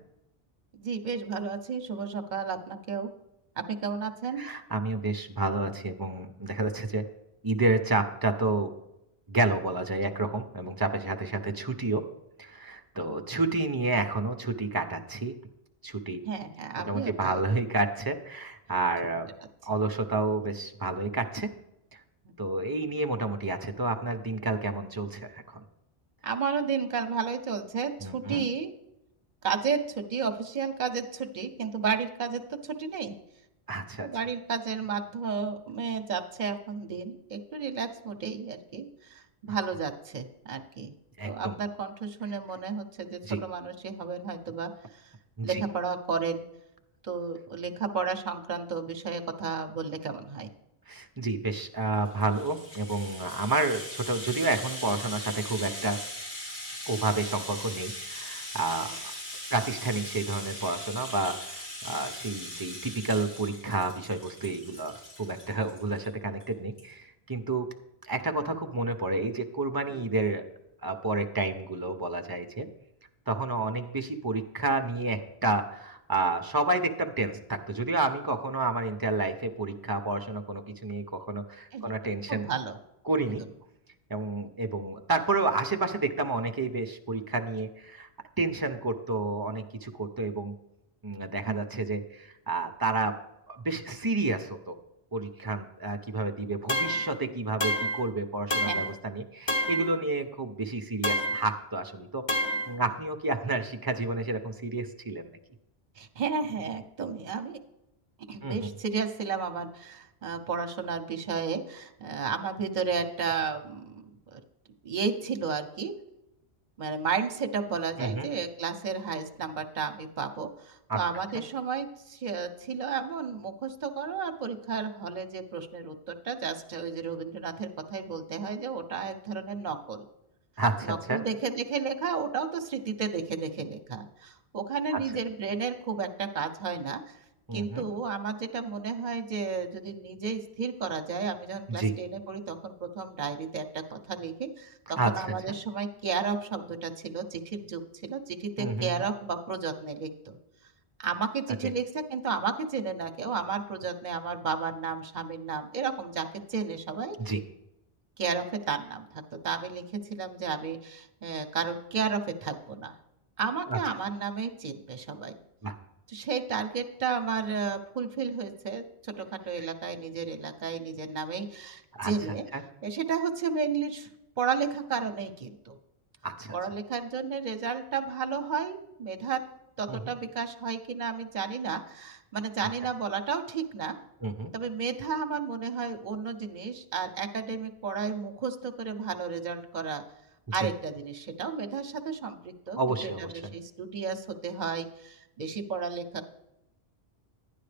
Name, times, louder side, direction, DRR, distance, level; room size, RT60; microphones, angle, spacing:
voice 1, 0.8-3.1 3.7-4.5 11.3-11.6 13.0-13.1 16.2-17.4 26.2-28.7 29.4-33.1 34.0-40.9 41.2-44.7 45.4-46.4 47.0-50.5 58.9-59.0 69.9-70.0 81.7-81.9 82.3-82.8 91.5-91.6 98.6-98.9 106.0-107.6 108.3-114.0 114.3-114.4 114.8-115.9 116.8-130.0 130.8-137.2 137.5-143.8 144.1-150.4 151.0-157.2 158.2-159.8 160.1-162.9 163.4-165.4 166.1-172.4 172.8-174.1 174.4-175.8 176.5-179.4 179.8-184.0 184.5-190.0 190.5-196.2, right 6 dB, 45° right, 6 dB, 0.9 m, -32 dB
voice 2, 4.4-7.0 7.4-8.7 9.3-12.0 12.4-15.3 15.8-16.2 16.8-19.3 19.7-21.5 21.9-22.0 22.4-25.6 28.0-28.4 33.7-34.1 41.2-41.6 43.2-43.4 45.4-45.6 50.9-56.0 56.9-59.1 59.5-67.7 68.0-70.4 70.8-72.7 73.3-82.5 83.1-83.4 84.1-88.1 88.4-90.5 91.0-93.1 93.5-94.7 95.1-102.2 102.7-105.2 108.4-108.7 118.0-118.3 120.9-121.0 130.6-131.2 134.9-135.0 137.5-137.9 141.7-141.9 145.0-145.6 148.6-149.1 151.6-151.7 157.2-157.4 163.7-163.8 165.6-165.7 171.9-172.1 172.5-172.6 176.2-176.6 179.9-180.1 182.6-182.7 184.2-184.5 190.5-190.7 192.8-193.5, right 3 dB, 25° right, 6 dB, 0.6 m, -30 dB
Rattle (instrument), 51.9-66.1 66.4-66.5 66.8-66.9, left 1 dB, 65° left, 3.9 m, -40 dB
sound 1, 96.7-97.1 97.6-98.1 98.5-99.0 99.5-99.9 101.0-101.5 102.3-102.7, equal, 35° left, 0.4 m, -28 dB
11.5 x 9.6 x 3.4 m, 0.86 s
omnidirectional pair, 1.1 m